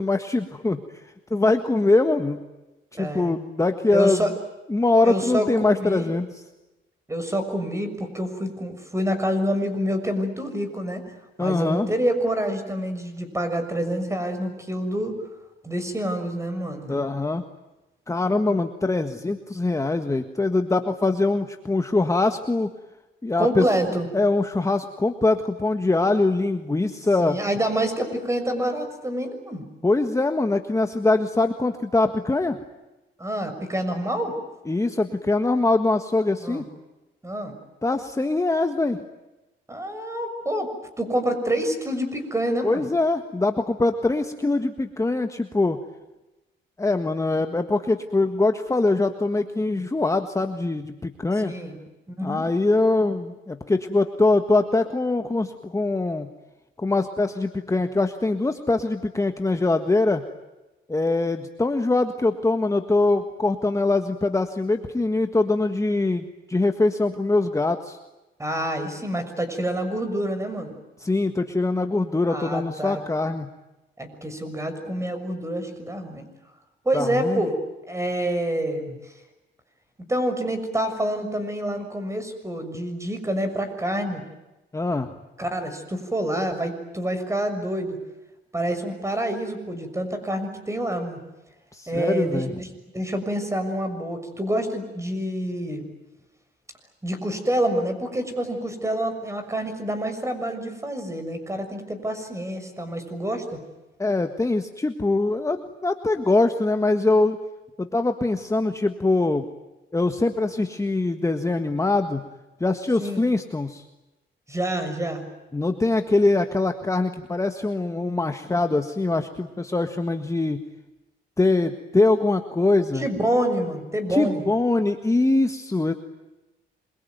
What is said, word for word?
Mas, tipo, tu vai comer, mano. Tipo, é, daqui a só, uma hora tu não tem comi, mais trezentos. Eu só comi porque eu fui, fui na casa de um amigo meu que é muito rico, né? Mas uhum. eu não teria coragem também de, de pagar trezentos reais no quilo do, desse Angus, né, mano? Aham. Uhum. Caramba, mano, trezentos reais, velho. Dá pra fazer um, tipo, um churrasco... completo. Pessoa, é, um churrasco completo com pão de alho, linguiça... Sim, ainda mais que a picanha tá barata também, né, mano? Pois é, mano. Aqui na cidade, sabe quanto que tá a picanha? Ah, a picanha normal? Isso, a picanha normal de um açougue assim. Ah. Ah. Tá cem reais, velho. Ah, pô, tu compra três quilos de picanha, né, pois mano? É, dá pra comprar três quilos de picanha, tipo... É, mano, é, é porque, tipo, igual eu te falei, eu já tô meio que enjoado, sabe, de, de picanha. Sim. Uhum. Aí eu... É porque, tipo, eu tô, tô até com, com, com, com umas peças de picanha aqui. Eu acho que tem duas peças de picanha aqui na geladeira. É, de tão enjoado que eu tô, mano, eu tô cortando elas em pedacinho bem pequenininho e tô dando de, de refeição pros meus gatos. Ah, e sim, mas tu tá tirando a gordura, né, mano? Sim, tô tirando a gordura, ah, eu tô dando tá. só a carne. É porque se o gato comer a gordura, acho que dá ruim. Pois tá é, ruim. pô. É... Então, que nem tu tava falando também lá no começo, pô, de dica, né, pra carne. Ah. Cara, se tu for lá, vai, tu vai ficar doido. Parece um paraíso, pô, de tanta carne que tem lá, mano. Sério, é, deixa, deixa, deixa eu pensar numa boa aqui. Tu gosta de... de costela, mano? É porque, tipo assim, costela é uma carne que dá mais trabalho de fazer, né? E o cara tem que ter paciência e tal, mas tu gosta? É, tem isso. Tipo, eu até gosto, né? Mas eu, eu tava pensando, tipo... Eu sempre assisti desenho animado. Já assistiu os Flintstones? Já, já. Não tem aquele, aquela carne que parece um, um machado assim? Eu acho que o pessoal chama de ter, ter alguma coisa. Tibone, mano. Tibone. Tibone, isso.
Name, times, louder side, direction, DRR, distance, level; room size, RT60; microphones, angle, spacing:
voice 1, 0.0-2.4 2.9-4.2 4.7-6.3 11.4-11.9 16.9-17.4 18.1-22.7 23.2-23.7 24.1-27.4 29.8-32.6 34.7-36.7 37.8-39.0 42.6-45.8 46.8-51.5 52.2-56.3 56.8-60.2 60.9-68.0 71.0-73.5 76.9-77.4 84.7-85.1 91.7-92.5 104.0-107.4 107.8-109.4 109.9-112.2 112.6-113.8 115.5-120.6 121.4-123.1 124.1-125.9, left 2 dB, 15° left, 7 dB, 1.6 m, -23 dB
voice 2, 3.0-3.3 3.9-4.3 5.0-5.5 5.8-6.0 7.1-11.0 11.4-15.2 15.6-17.0 23.4-24.1 27.2-29.6 33.2-34.3 36.4-36.6 37.2-37.5 39.7-40.7 41.0-42.9 51.4-51.8 52.2-52.4 68.4-70.8 72.3-73.0 74.0-76.2 76.8-77.6 77.9-79.0 80.1-84.2 85.4-88.0 88.5-91.2 91.9-92.7 92.9-95.8 97.0-103.6 113.0-113.3 114.5-115.2 122.9-124.5, right 1 dB, 15° right, 8 dB, 6.4 m, -27 dB
27.5 x 23.0 x 9.4 m, 1.0 s
cardioid pair, 90°, 20 cm